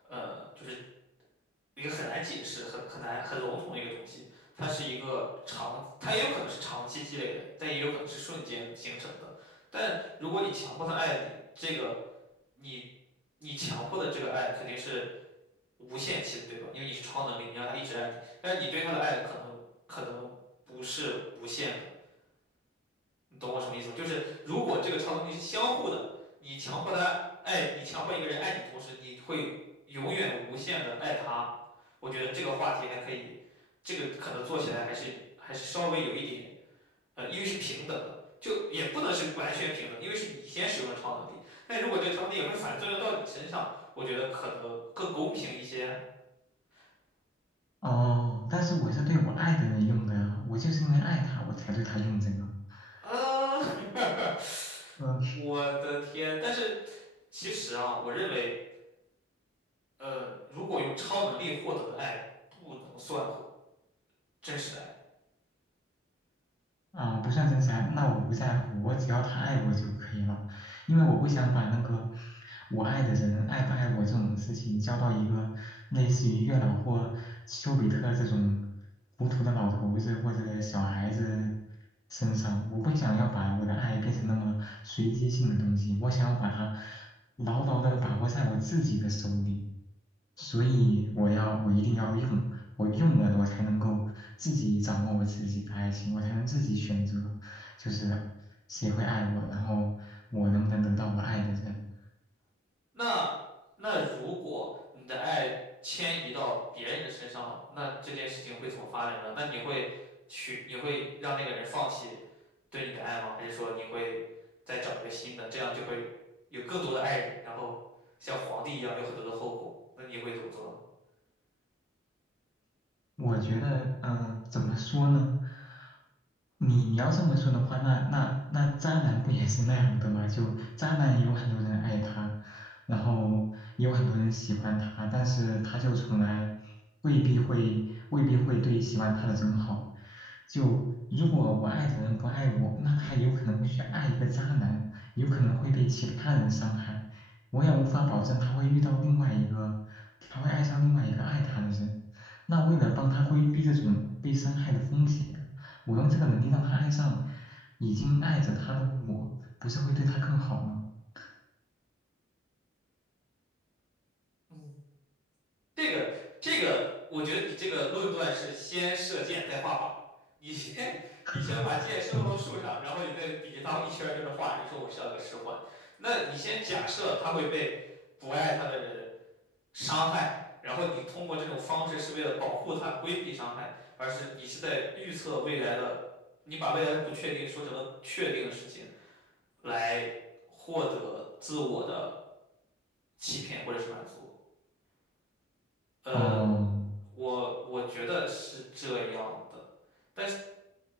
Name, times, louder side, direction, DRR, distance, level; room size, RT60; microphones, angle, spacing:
voice 1, 0.1-0.7 1.8-11.9 12.6-12.8 13.4-15.0 15.8-19.6 19.9-20.3 20.7-21.9 23.4-26.0 26.4-27.1 27.4-29.5 29.9-31.5 32.0-33.3 33.8-36.4 37.2-38.1 38.4-46.0 46.7-46.8 53.0-55.0 55.3-57.0 57.3-58.5 60.0-62.1 62.5-63.4 64.4-64.9 102.9-103.3 103.8-104.7 104.9-105.5 105.8-112.2 112.7-114.2 114.7-116.0 116.5-117.7 118.2-119.7 120.0-120.8 164.5-164.7 165.8-166.8 167.1-169.9 170.4-177.9 178.2-179.0 179.7-180.3 180.6-185.9 186.5-189.1 189.6-190.0 190.5-192.1 193.2-194.2 196.0-196.5 197.1-199.6 200.2-200.3, equal, 5° right, -10 dB, 1.2 m, -34 dB
voice 2, 47.8-53.0 55.0-55.4 66.9-78.6 79.2-81.5 82.1-87.1 87.4-89.6 90.4-98.2 98.7-101.8 123.2-125.9 126.6-136.7 137.0-140.8 141.1-147.3 147.5-159.3 159.6-160.8 161.2-161.3 171.3-172.3 196.1-196.9, equal, 20° left, -1 dB, 0.5 m, -29 dB
2.8 x 2.0 x 3.3 m, 0.90 s
head